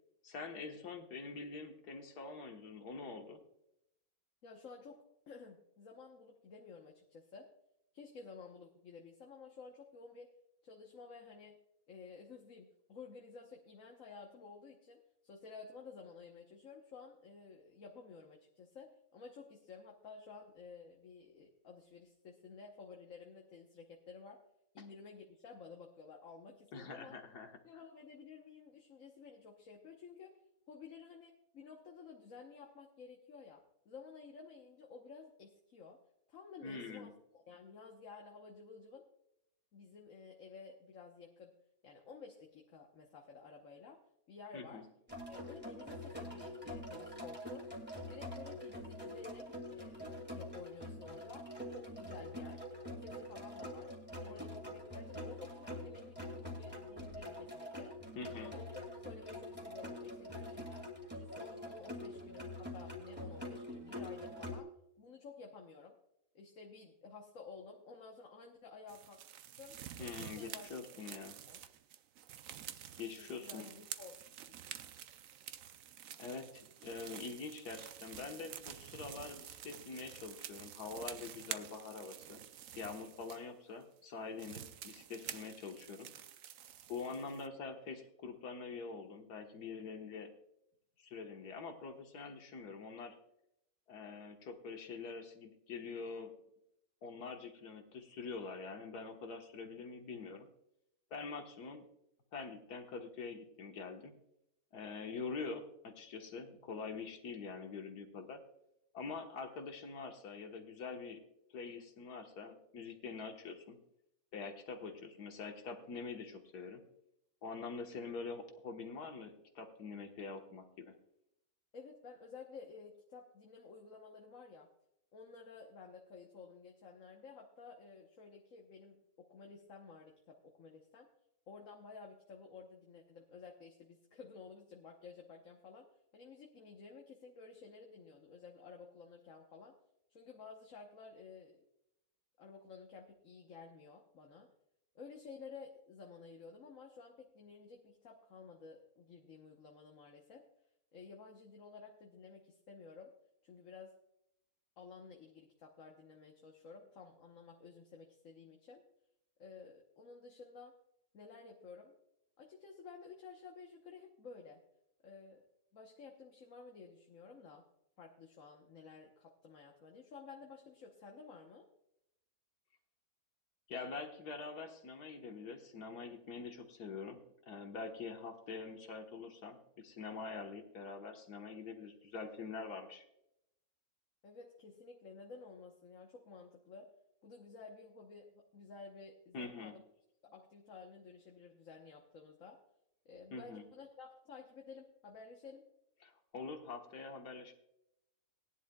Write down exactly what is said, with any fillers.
Sen en son benim bildiğim tenis falan oynuyordun. O ne oldu? Ya şu an çok zaman bulup gidemiyorum açıkçası. Keşke zaman bulup gidebilsem ama şu an çok yoğun bir çalışma ve hani e, nasıl diyeyim organizasyon, event hayatım olduğu için sosyal hayatıma da zaman ayırmaya çalışıyorum. Şu an e, yapamıyorum açıkçası ama çok istiyorum. Hatta şu an e, bir alışveriş sitesinde favorilerimde tenis raketleri var. İndirime girmişler, bana bakıyorlar, almak istiyorum ama devam edebilir miyim düşüncesi beni çok şey yapıyor. Çünkü hobileri hani bir noktada da düzenli yapmak gerekiyor ya. Zaman ayıramayınca o biraz eskiyor. Tam da mevsim Hmm. aslında. Yani yaz geldi, hava cıvıl cıvıl. Bizim e, eve biraz yakın. Yani on beş dakika mesafede arabayla bir Hı yer var. hı. E, böyle denize sıfır bir tenis kortu. Direkt böyle denizi izleyerek e, oynuyorsun orada. Çok güzel bir yer. Sesi falan da var. Orada çok beklerken o da hani benim için çok beğendiğim kesinlikle. Hı hı. Onu söylemeyi çok seviyorum. İşte gerçekten son on beş günü hatta ne on beş günü bir ayda falan bunu çok yapamıyorum. İşte bir hasta oldum. Ondan sonra anca ayağa kalktım. Hmm, Gitmeye geçmiş olsun başladım ya. tekrardan. Geçmiş olsun. Yani bir korku. Evet, e, ilginç gerçekten. Ben de bu sıralar bisiklet binmeye çalışıyorum. Havalar da güzel, bahar havası. Yağmur falan yoksa sahile inip bisiklet binmeye çalışıyorum. Bu anlamda mesela Facebook gruplarına üye oldum. Belki birileriyle sürelim diye. Ama profesyonel düşünmüyorum. Onlar e, çok böyle şehirler arası gidip geliyor. Onlarca kilometre sürüyorlar yani. Ben o kadar sürebilir miyim bilmiyorum. Ben maksimum Pendik'ten Kadıköy'e gittim geldim. Ee, yoruyor açıkçası. Kolay bir iş değil yani görüldüğü kadar. Ama arkadaşın varsa ya da güzel bir playlistin varsa müziklerini açıyorsun veya kitap açıyorsun. Mesela kitap dinlemeyi de çok severim. O anlamda senin böyle hobin var mı? Kitap dinlemek veya okumak gibi. Evet, ben özellikle e, kitap dinleme uygulamaları var ya, onlara ben de kayıt oldum geçenlerde. Hatta e, şöyle ki benim okuma listem vardı, kitap okuma listem. Oradan bayağı bir kitabı orada dinledim. Özellikle işte biz kadın olduğumuz için makyaj yaparken falan. Hani müzik dinleyeceğime kesinlikle öyle şeyleri dinliyordum. Özellikle araba kullanırken falan. Çünkü bazı şarkılar e, araba kullanırken pek iyi gelmiyor bana. Öyle şeylere zaman ayırıyordum ama şu an pek dinlenecek bir kitap kalmadı girdiğim uygulamada maalesef. E, yabancı dil olarak da dinlemek istemiyorum. Çünkü biraz alanla ilgili kitaplar dinlemeye çalışıyorum. Tam anlamak, özümsemek istediğim için. E, onun dışında neler yapıyorum? Açıkçası ben de üç aşağı beş yukarı hep böyle. E, başka yaptığım bir şey var mı diye düşünüyorum da farklı şu an neler kattım hayatıma diye. Şu an bende başka bir şey yok. Sende var mı? Ya belki beraber sinemaya gidebiliriz. Sinemaya gitmeyi de çok seviyorum. Ee, belki haftaya müsait olursan bir sinema ayarlayıp beraber sinemaya gidebiliriz. Güzel filmler varmış. Evet, kesinlikle neden olmasın ya, çok mantıklı. Bu da güzel bir hobi, güzel bir Hı zevk hı. alıp aktivite haline dönüşebilir düzenli yaptığımızda. Ee, Hı hı. belki buna ta- takip edelim, haberleşelim. Olur, haftaya haberleşelim.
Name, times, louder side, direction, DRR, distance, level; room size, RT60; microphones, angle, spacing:
voice 1, 0.2-3.4 24.8-24.9 26.7-27.6 36.6-37.1 44.5-44.8 58.2-58.5 70.0-71.4 73.0-73.7 76.2-82.4 82.8-86.1 86.9-90.3 91.0-93.2 93.9-96.3 97.0-100.5 101.1-101.8 102.3-104.1 104.7-108.4 108.9-111.2 111.5-113.8 114.3-116.8 117.4-120.9 173.7-177.2 177.5-183.0 189.3-189.7 193.3-193.6 196.0-197.5, left 4 dB, 85° left, 4 dB, 1.8 m, -45 dB
voice 2, 4.4-7.5 7.9-10.3 10.6-11.6 11.9-24.4 24.7-27.2 27.6-30.4 30.7-36.0 36.3-39.1 39.7-41.6 41.8-44.0 44.3-44.9 45.3-47.7 48.1-52.6 52.9-53.9 54.2-58.0 58.4-60.9 61.1-64.7 65.0-65.9 66.3-69.2 69.6-70.7 71.5-71.6 73.2-74.2 87.2-87.3 121.7-124.7 125.1-131.1 131.5-135.9 136.1-139.8 140.1-141.7 142.4-144.5 144.9-150.5 150.9-153.1 153.4-153.9 154.8-158.8 159.4-160.7 161.1-161.9 162.4-164.6 165.0-165.4 165.7-167.6 168.0-171.7 184.2-186.9 187.2-189.8 190.2-192.6 193.0-195.6, left 5 dB, 60° left, 0 dB, 1.4 m, -53 dB
sound 1, 45.1-64.6, left 1 dB, 5° right, 2.1 m, -45 dB
sound 2, 68.9-83.4 84.0-84.1 84.4-87.5, right 10 dB, 65° right, 0.9 m, -49 dB
19.0 x 11.0 x 2.3 m, 0.79 s
omnidirectional pair, 1.7 m